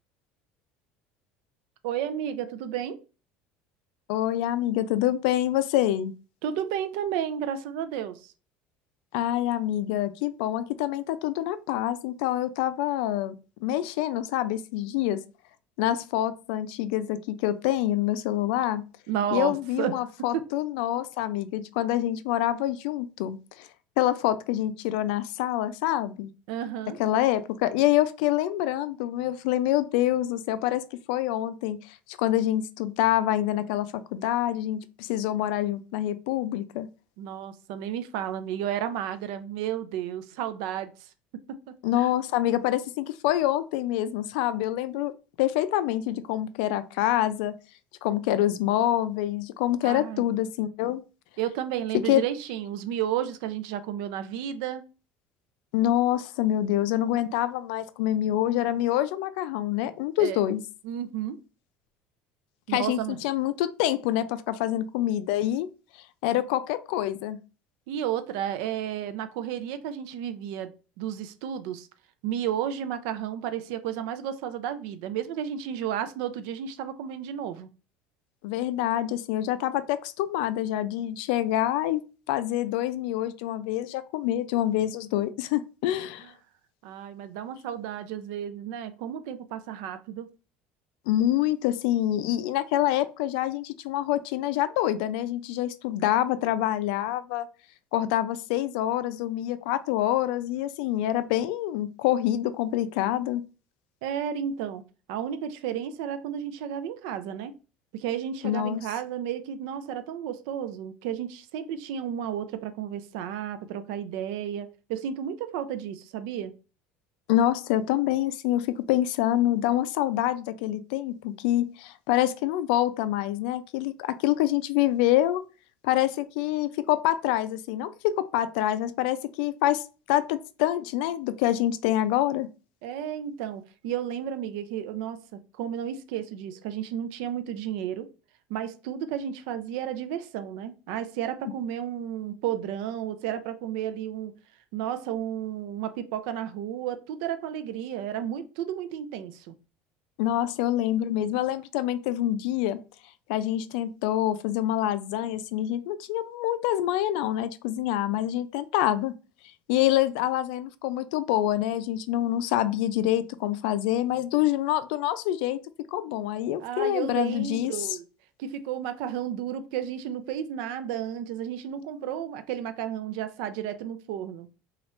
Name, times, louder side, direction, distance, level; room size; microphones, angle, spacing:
voice 1, 1.8-3.0 6.4-8.3 19.1-20.0 20.3-20.4 26.5-27.0 37.2-41.1 41.7-42.1 49.8-50.3 51.4-54.8 60.2-60.5 60.8-61.4 62.7-63.2 67.9-70.7 71.0-71.9 72.2-77.7 86.2-86.3 86.8-90.3 104.0-104.8 105.1-107.6 107.9-116.5 132.8-138.1 138.5-144.3 144.7-149.5 166.6-168.0 168.4-174.5, right 10 dB, 75° right, 0.4 m, -32 dB
voice 2, 4.1-6.1 9.1-13.4 13.6-15.2 15.8-18.8 19.3-23.7 24.0-26.3 27.0-36.9 41.8-45.1 45.4-47.5 48.0-51.0 52.1-52.2 55.7-60.6 62.7-65.7 66.2-67.4 78.4-82.0 82.3-86.3 91.1-97.5 97.9-103.4 108.4-108.8 117.3-125.4 125.8-132.5 150.2-152.8 153.3-159.1 159.7-165.6 165.9-167.7, left 13 dB, 80° left, 0.3 m, -26 dB
3.0 x 2.4 x 3.1 m
supercardioid pair, 95°, 5 cm